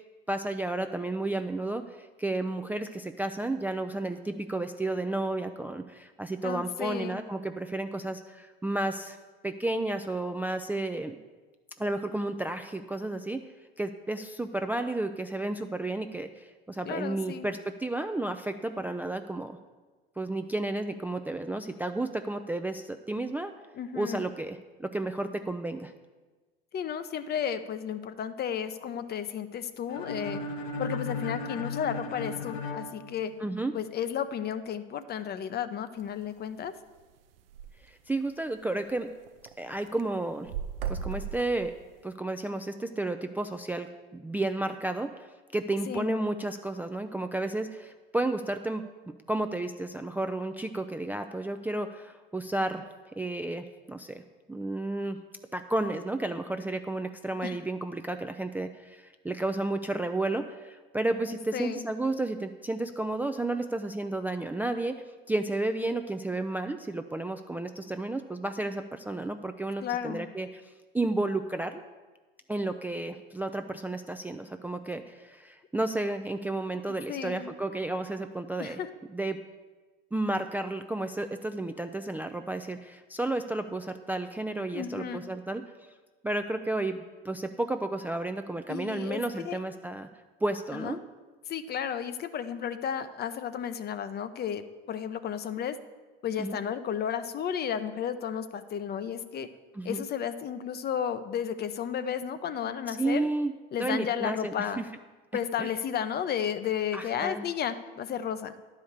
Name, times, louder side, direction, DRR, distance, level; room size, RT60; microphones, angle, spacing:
voice 1, 0.3-9.2 9.4-11.1 11.8-13.5 13.8-19.6 20.2-23.5 23.9-25.9 33.4-33.8 37.8-39.1 39.6-40.5 40.9-41.7 42.0-45.3 45.5-52.8 53.2-54.2 54.5-55.2 55.5-71.8 72.5-78.8 79.1-79.4 80.1-85.6 86.2-90.1 90.4-91.0 96.4-96.6 99.7-100.0 102.9-103.5 103.8-104.9 105.6-105.7 106.9-107.4, right 2 dB, 5° right, 7 dB, 0.4 m, -32 dB
voice 2, 6.4-7.2 16.8-17.5 23.7-24.3 26.7-30.4 30.8-33.3 33.7-36.7 45.9-46.2 57.4-57.6 61.5-61.9 69.8-70.3 77.1-77.6 78.6-78.9 84.7-85.2 88.7-89.6 90.7-91.0 91.5-95.8 96.2-99.5 99.8-103.3 103.7-104.8 105.3-108.5, left 8 dB, 35° left, 12 dB, 0.7 m, -33 dB
sound 1, 29.9-33.8, left 3 dB, 60° left, 1.2 m, -36 dB
sound 2, 36.0-36.2 36.7-36.8 37.0-37.1 37.3-37.7 38.3-38.4 38.8-39.5 39.9-42.1, right 7 dB, 75° right, 0.6 m, -36 dB
11.0 x 5.0 x 7.2 m, 1.3 s
hypercardioid pair, 75°, 29 cm